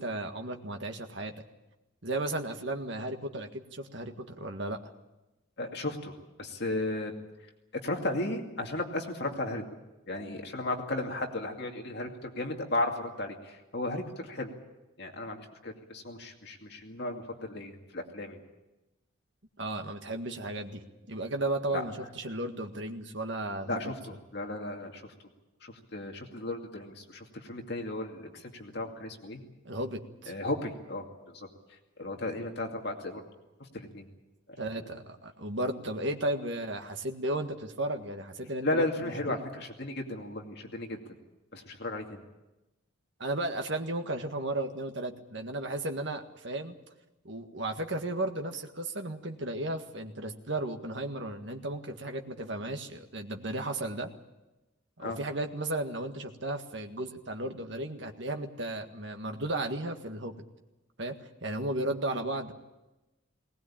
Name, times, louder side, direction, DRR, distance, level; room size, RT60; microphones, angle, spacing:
voice 1, 0.0-1.3 2.0-4.8 19.6-20.8 21.1-23.8 29.7-30.3 34.6-38.8 39.3-39.4 43.2-46.8 47.3-54.1 55.0-60.4 61.0-61.2 61.4-62.5, right 1 dB, 60° right, 4 dB, 1.7 m, -34 dB
voice 2, 5.6-7.1 7.8-9.6 10.1-14.5 15.0-18.4 21.7-21.8 23.6-25.1 25.6-29.4 30.3-33.2 33.6-34.1 34.6-34.7 38.6-41.0 41.5-42.2 55.0-55.2, left 2 dB, 55° left, 2 dB, 2.4 m, -35 dB
19.5 x 19.0 x 8.8 m, 1.0 s
head